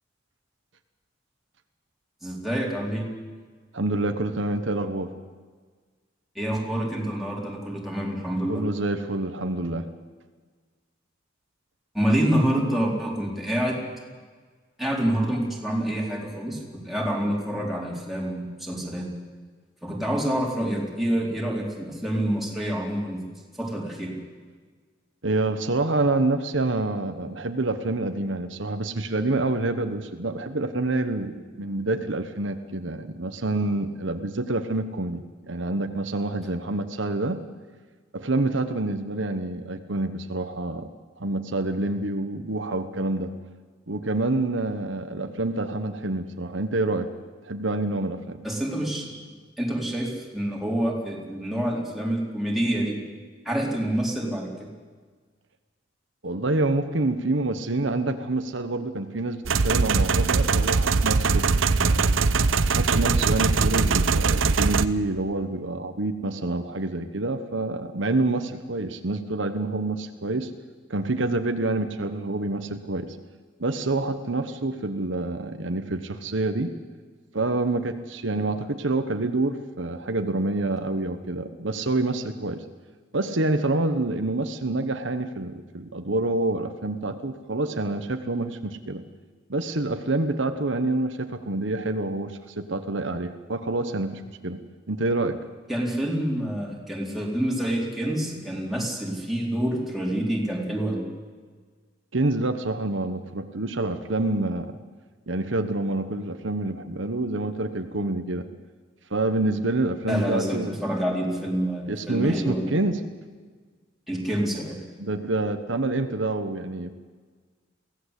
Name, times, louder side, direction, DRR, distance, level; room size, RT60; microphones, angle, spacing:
voice 1, 2.2-3.1 6.3-8.6 11.9-13.8 14.8-19.1 19.8-23.2 23.6-24.1 48.4-49.1 49.6-53.0 53.4-54.7 95.7-101.1 110.1-112.7 114.1-114.8, right 1 dB, ahead, -3 dB, 4.2 m, -27 dB
voice 2, 3.7-5.1 8.5-9.9 25.2-37.4 38.1-40.9 41.2-43.3 43.9-47.1 47.4-48.4 56.2-61.5 61.8-62.1 62.7-70.5 70.9-73.2 73.6-76.7 77.3-82.6 83.1-89.0 89.5-94.6 94.9-95.4 102.1-104.8 105.3-108.5 109.1-110.8 111.9-113.0 115.0-116.9, right 2 dB, 65° right, 7 dB, 1.2 m, -27 dB
sound 1, 59.4-64.8, right 4 dB, 85° right, 0.9 m, -21 dB
23.0 x 16.5 x 8.4 m, 1.5 s
head